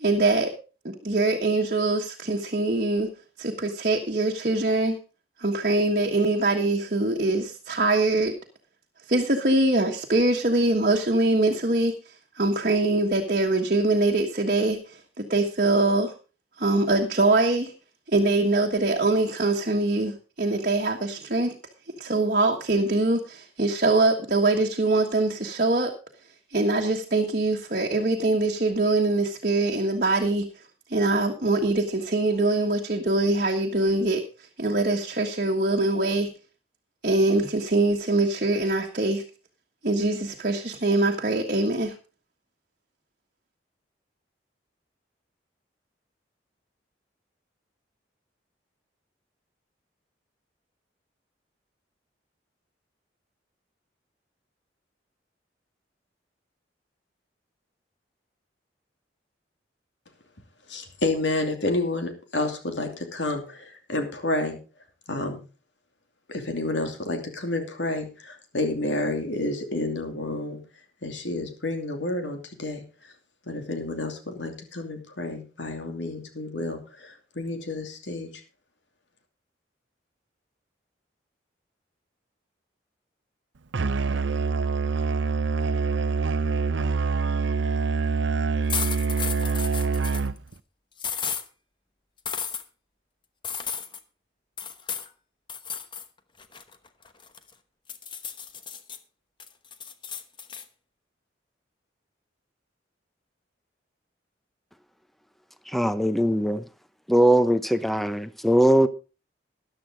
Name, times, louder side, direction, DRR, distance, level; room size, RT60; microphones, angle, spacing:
voice 1, 0.0-0.5 0.8-5.0 5.4-8.4 9.1-11.9 12.4-14.8 15.2-16.1 16.6-17.7 18.1-21.5 22.0-25.9 26.5-30.5 30.9-34.2 34.6-36.3 37.0-39.2 39.8-42.0, right 2 dB, 45° right, 1 dB, 1.5 m, -23 dB
voice 2, 60.7-64.6 65.1-65.4 66.3-70.6 71.0-72.8 73.5-78.3, left 2 dB, 75° left, 5 dB, 2.8 m, -30 dB
Musical instrument, 83.7-90.5, right 4 dB, 75° right, 0.7 m, -25 dB
sound 1, 88.7-90.3 91.0-91.4 92.3-92.6 93.4-94.0 94.6-95.1 95.5-96.1 96.4-97.5 97.9-99.0 99.4-100.6, left 7 dB, 25° left, 1.0 m, -33 dB
voice 3, 105.7-106.6 107.1-108.9, right 1 dB, ahead, 12 dB, 0.7 m, -21 dB
14.0 x 11.0 x 3.8 m, 0.33 s
head